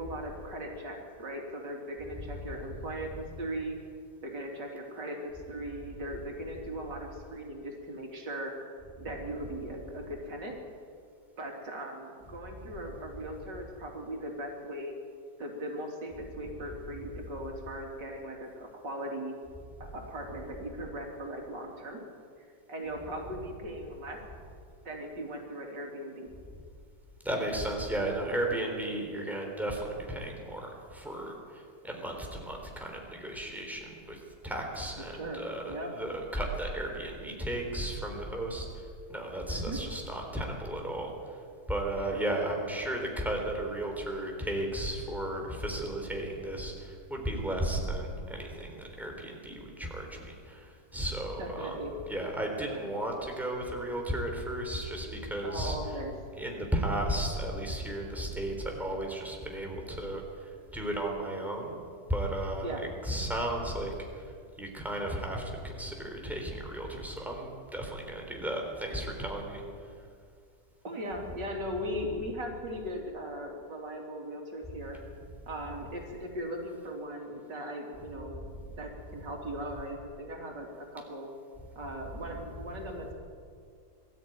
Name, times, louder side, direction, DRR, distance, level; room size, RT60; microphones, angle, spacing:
voice 1, 0.0-3.8 4.2-8.5 9.0-10.6 11.4-15.0 15.4-19.3 19.8-22.0 22.7-24.2 24.9-26.3 35.1-35.9 39.4-39.8 42.0-42.3 51.4-52.0 55.4-56.2 62.6-62.8 70.8-75.0 75.5-78.4 78.8-81.3 81.8-83.1, equal, 90° right, 1 dB, 3.7 m, -39 dB
voice 2, 27.2-38.7 39.1-41.1 41.7-51.8 52.1-55.8 56.4-61.8 62.1-63.9 64.6-69.6, right 1 dB, ahead, 1 dB, 3.6 m, -34 dB
22.5 x 13.0 x 9.3 m, 2.2 s
omnidirectional pair, 1.8 m